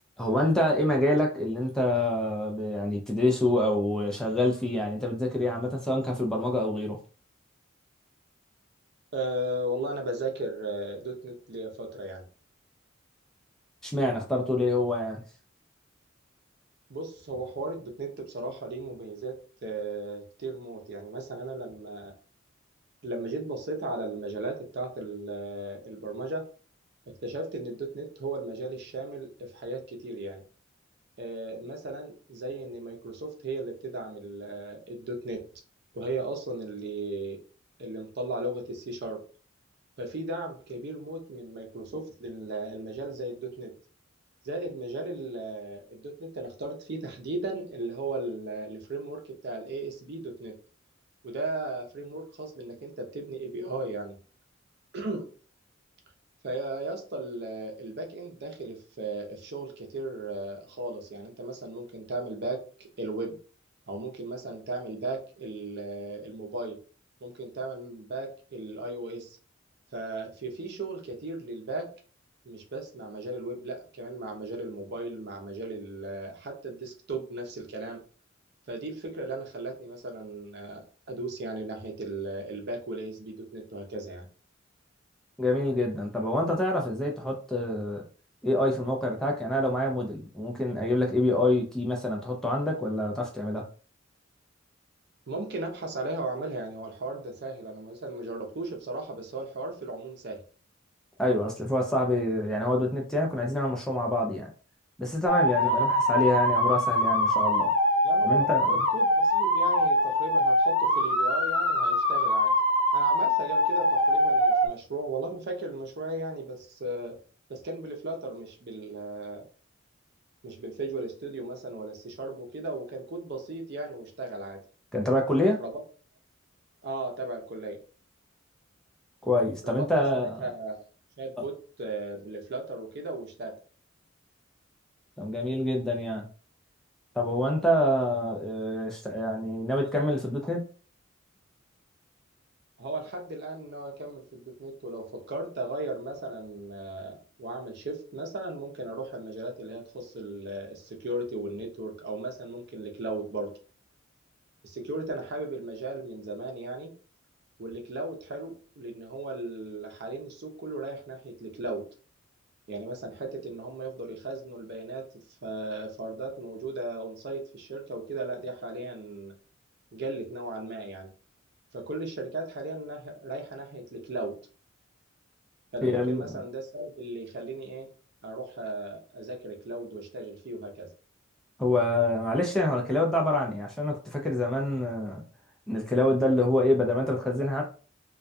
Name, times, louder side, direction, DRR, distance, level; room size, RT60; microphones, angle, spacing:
voice 1, 0.2-7.0 13.8-15.2 85.4-88.1 88.4-93.6 101.2-104.5 105.0-107.7 108.2-108.7 124.9-125.6 129.3-130.4 135.2-136.2 137.2-140.6 175.8-176.4 181.6-185.2 185.7-187.6, left 1 dB, 5° left, 0 dB, 0.3 m, -26 dB
voice 2, 9.1-12.2 16.9-19.3 19.6-22.1 23.0-26.4 27.2-30.4 31.2-35.4 35.9-37.4 37.8-39.2 40.0-43.7 44.4-50.5 51.2-54.2 54.9-55.2 56.4-63.4 63.9-66.8 67.2-69.4 69.9-71.9 72.4-78.0 78.7-84.3 95.3-100.4 105.6-105.9 108.0-112.5 112.9-117.2 117.5-119.5 120.4-124.6 125.6-125.8 126.8-127.8 129.6-130.0 130.4-130.8 131.2-131.5 131.8-133.5 142.8-153.5 154.6-156.9 157.6-161.8 162.7-165.0 165.4-169.3 169.9-171.1 171.7-174.3 175.7-177.9 178.2-180.9, right 2 dB, 55° right, 3 dB, 0.6 m, -36 dB
sound 1, 105.3-114.7, equal, 65° left, 0.5 m, -24 dB
2.3 x 2.2 x 2.5 m, 0.39 s
head